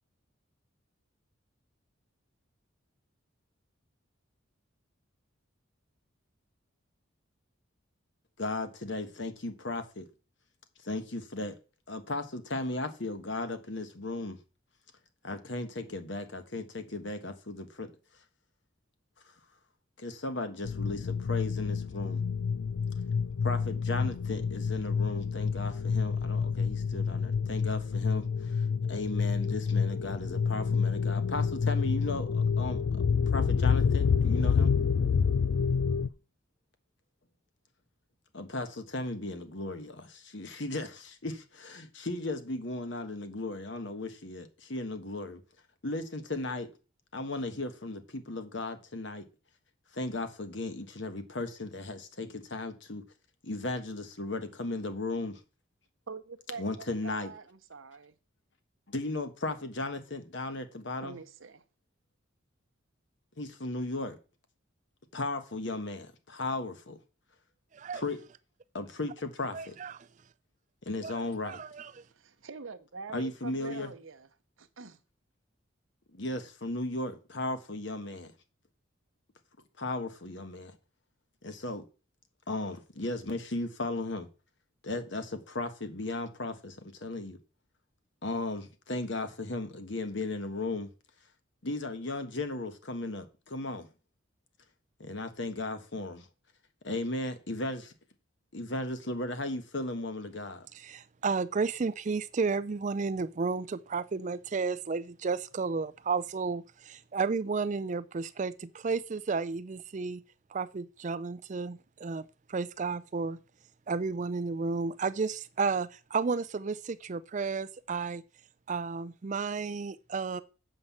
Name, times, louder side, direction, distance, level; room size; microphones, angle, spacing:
voice 1, 8.4-10.1 10.8-11.5 11.9-14.4 15.2-17.9 20.0-22.2 23.4-34.7 38.3-45.4 45.8-46.7 47.1-49.2 49.9-53.0 53.4-55.4 56.6-57.3 58.9-61.2 63.4-64.2 65.1-67.0 67.9-68.2 68.7-69.8 70.8-71.6 73.1-73.9 76.1-78.3 79.8-80.7 81.4-81.8 82.5-84.3 84.8-87.4 88.2-90.9 91.6-93.9 95.0-96.3 96.8-97.9 98.5-100.7, left 2 dB, 60° left, 1.3 m, -36 dB
sound 1, 20.6-36.1, left 6 dB, 75° left, 0.4 m, -28 dB
voice 2, 56.1-58.1 61.0-61.6 72.1-74.3 74.6-75.0, right 5 dB, 75° right, 0.9 m, -45 dB
voice 3, 69.5-70.0 71.0-71.1 71.4-71.9 100.7-110.2 110.5-113.4 113.9-118.2 118.7-120.4, right 4 dB, 35° right, 0.4 m, -32 dB
7.9 x 5.7 x 7.3 m
head